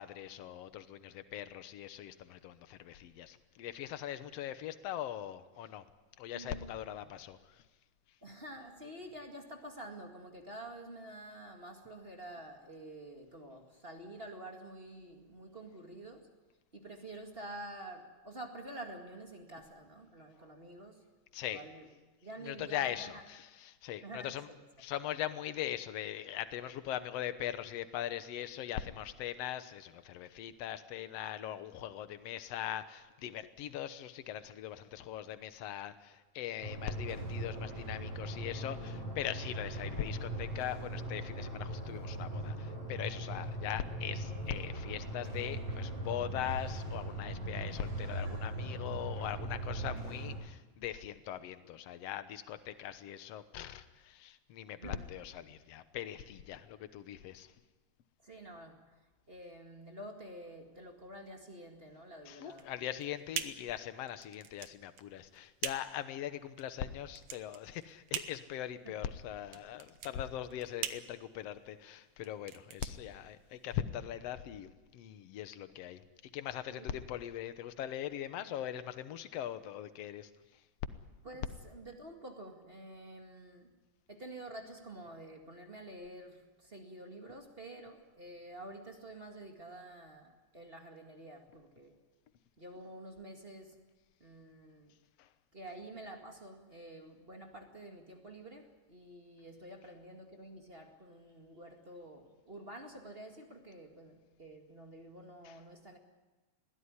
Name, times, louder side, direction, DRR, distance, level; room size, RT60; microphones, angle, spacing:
voice 1, 0.0-5.8 6.2-7.4 21.3-21.6 22.4-24.5 24.8-57.5 62.3-76.0 76.3-80.3 95.2-95.3 105.5-105.6, left 11 dB, 65° left, 11 dB, 1.8 m, -41 dB
voice 2, 6.3-6.7 8.2-16.3 16.7-21.0 21.4-21.9 22.2-23.2 24.0-24.6 54.7-55.1 58.2-58.8 59.3-62.7 68.8-69.0 76.7-76.9 81.2-83.7 84.1-92.0 92.6-93.8 94.2-94.9 95.5-106.0, right 1 dB, 20° right, 3 dB, 1.8 m, -49 dB
sound 1, 36.6-50.3, right 1 dB, 50° right, 7.5 m, -40 dB
sound 2, 62.5-73.8, right 10 dB, 70° right, 2.2 m, -44 dB
21.5 x 16.0 x 9.7 m, 1.2 s
omnidirectional pair, 3.6 m